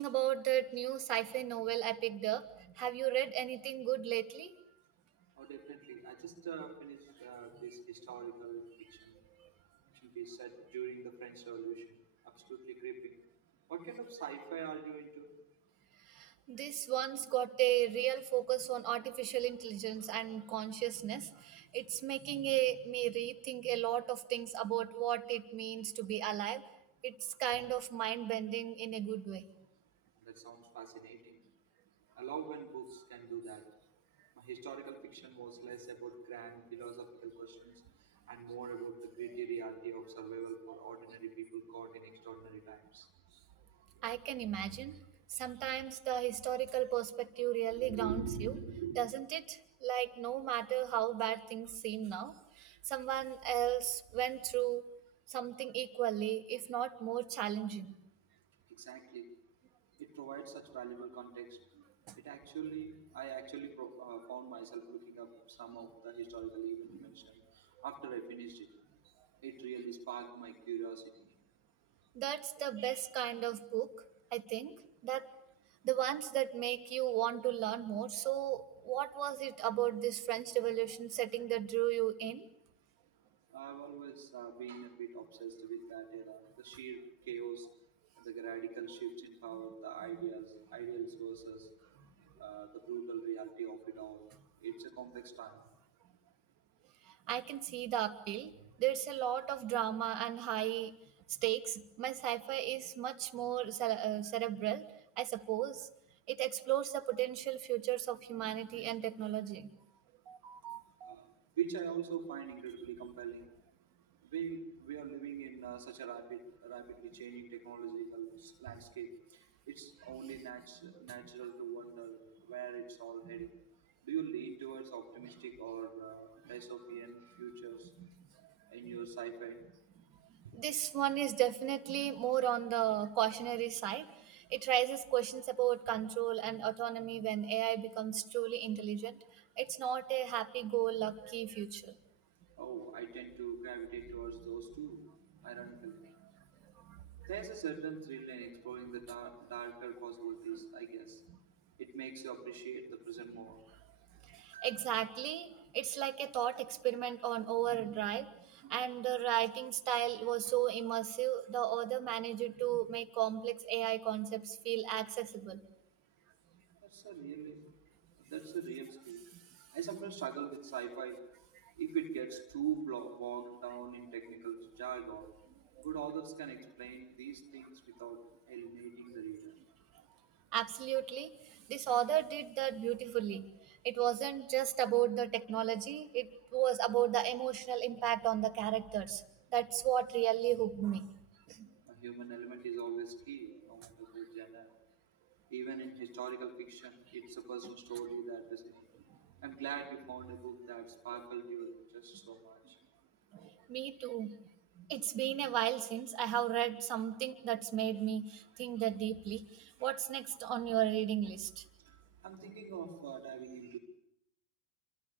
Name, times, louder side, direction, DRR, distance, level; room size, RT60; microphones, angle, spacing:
voice 1, 0.0-2.4 2.8-4.5 16.1-26.6 27.0-29.4 44.0-45.0 45.3-48.5 49.0-54.8 55.3-57.9 62.1-62.2 72.1-73.9 74.3-74.7 75.0-75.2 75.8-82.4 97.3-98.5 98.8-100.9 101.4-104.8 105.2-105.9 106.3-109.7 110.3-111.1 120.8-120.9 123.3-123.4 128.0-128.1 128.8-129.0 130.5-139.1 139.6-141.9 146.9-147.0 151.3-151.4 154.3-158.3 158.5-165.6 169.3-169.4 175.8-175.9 180.5-189.2 189.5-191.0 191.5-191.7 203.3-204.3 204.8-211.6, right 13 dB, 55° right, 6 dB, 2.6 m, -35 dB
voice 2, 5.4-8.6 9.0-9.1 10.0-11.8 12.7-13.1 13.7-15.3 30.3-31.4 32.2-33.6 34.4-37.7 38.3-43.1 44.0-44.2 47.8-49.0 58.8-59.2 60.0-61.5 62.2-67.4 67.8-68.7 69.4-71.0 72.8-73.0 83.5-87.0 87.3-87.7 88.2-91.7 92.4-94.2 94.6-95.6 111.1-111.2 111.6-113.4 114.3-119.1 119.7-122.2 122.5-123.5 124.0-127.9 128.7-129.6 142.6-145.0 145.4-146.0 147.3-151.2 151.8-153.6 154.5-154.9 166.8-167.6 168.3-169.2 169.7-171.2 171.8-175.3 175.8-177.7 178.0-178.2 178.5-179.5 191.9-194.7 195.5-198.8 199.4-202.8 209.8-209.9 212.2-213.8, right 9 dB, 80° right, 3 dB, 4.9 m, -43 dB
28.0 x 26.0 x 7.0 m, 0.79 s
hypercardioid pair, 95°, 0 cm